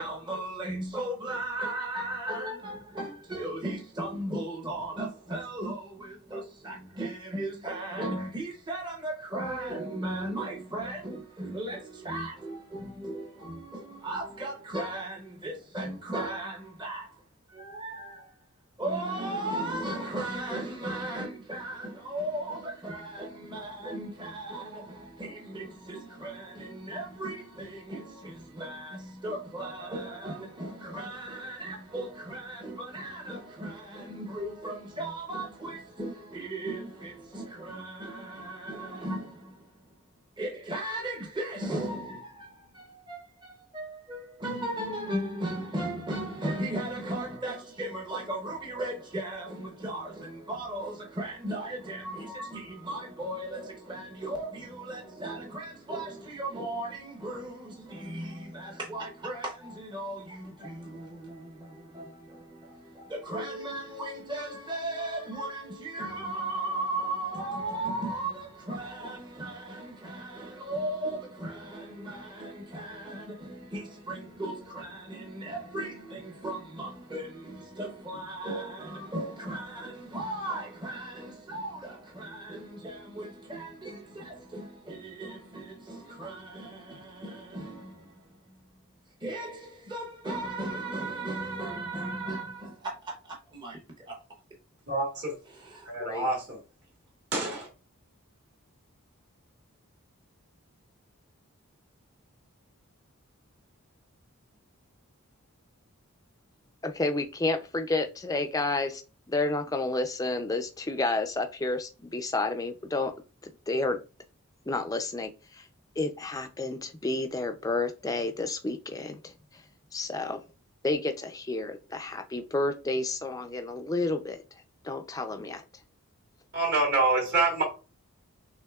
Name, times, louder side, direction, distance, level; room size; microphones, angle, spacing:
voice 1, 0.0-17.2 17.5-18.3 18.8-39.7 40.4-88.6 89.2-93.8 94.1-94.2 95.5-95.9, right 1 dB, 20° right, 0.8 m, -36 dB
voice 2, 94.9-95.3 95.8-96.6 97.3-97.7 126.5-127.6, right 3 dB, 50° right, 1.5 m, -26 dB
voice 3, 106.8-109.0 109.3-113.1 113.4-114.0 114.7-115.7 116.0-119.3 119.9-120.4 120.8-124.4 124.8-125.6, left 2 dB, 15° left, 0.4 m, -30 dB
6.3 x 3.1 x 2.3 m
head